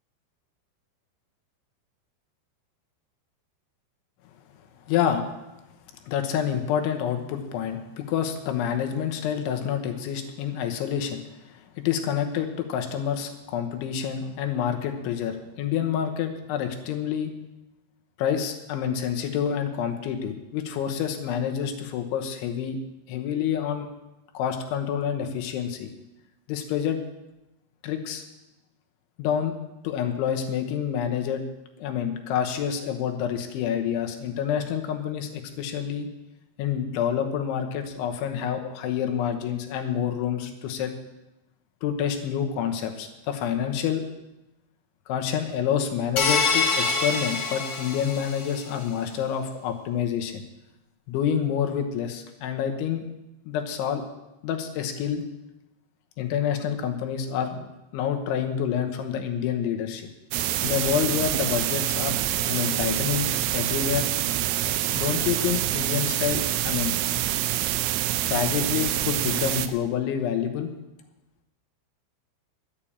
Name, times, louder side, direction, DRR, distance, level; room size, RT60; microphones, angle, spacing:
voice 1, 4.9-5.2 6.1-11.2 11.5-17.3 18.2-22.8 23.1-23.9 24.4-25.9 26.5-27.0 27.8-28.2 29.2-29.5 29.9-31.4 31.8-36.1 36.6-40.9 41.8-44.0 45.1-50.4 51.1-53.0 53.5-54.0 54.4-55.2 56.2-57.7 57.9-60.1 60.6-62.2 62.5-64.1 64.6-67.0 68.2-70.7, left 8 dB, 80° left, 4 dB, 3.4 m, -28 dB
sound 1, 46.2-48.6, left 4 dB, 45° left, 2.7 m, -25 dB
sound 2, 60.3-69.7, right 13 dB, 90° right, 3.2 m, -26 dB
11.5 x 8.7 x 8.7 m, 0.97 s
omnidirectional pair, 5.4 m